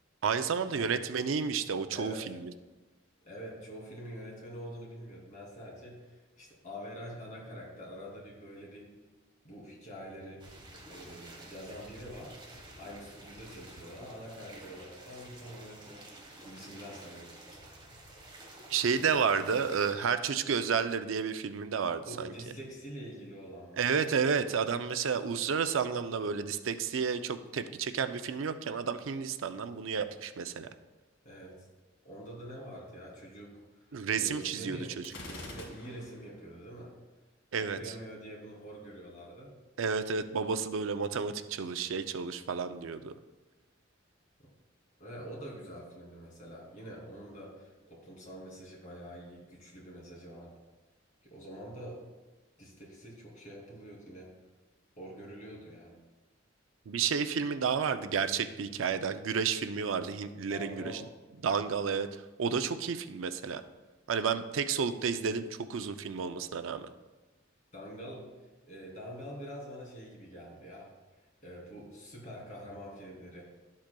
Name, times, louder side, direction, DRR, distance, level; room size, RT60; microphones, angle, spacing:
voice 1, 0.2-2.5 18.7-22.3 23.8-30.7 33.9-35.1 37.5-37.8 39.8-43.1 56.9-61.0 61.4-63.6 64.1-66.9, right 6 dB, 85° right, 10 dB, 0.5 m, -31 dB
voice 2, 1.9-2.4 3.3-8.9 9.4-10.4 10.9-12.4 12.8-16.0 16.4-17.4 22.1-23.8 31.2-31.7 32.0-37.0 37.6-39.6 45.0-50.6 51.2-52.1 52.6-54.3 55.0-56.0 60.5-61.1 67.7-68.3 68.7-70.9 71.4-73.5, equal, 40° left, -4 dB, 2.6 m, -46 dB
sound 1, 10.4-19.9, right 1 dB, 25° right, 1.3 m, -51 dB
Gunshot gunfire, 35.0-36.3, left 2 dB, 75° left, 2.0 m, -45 dB
11.5 x 7.4 x 2.2 m, 1.1 s
head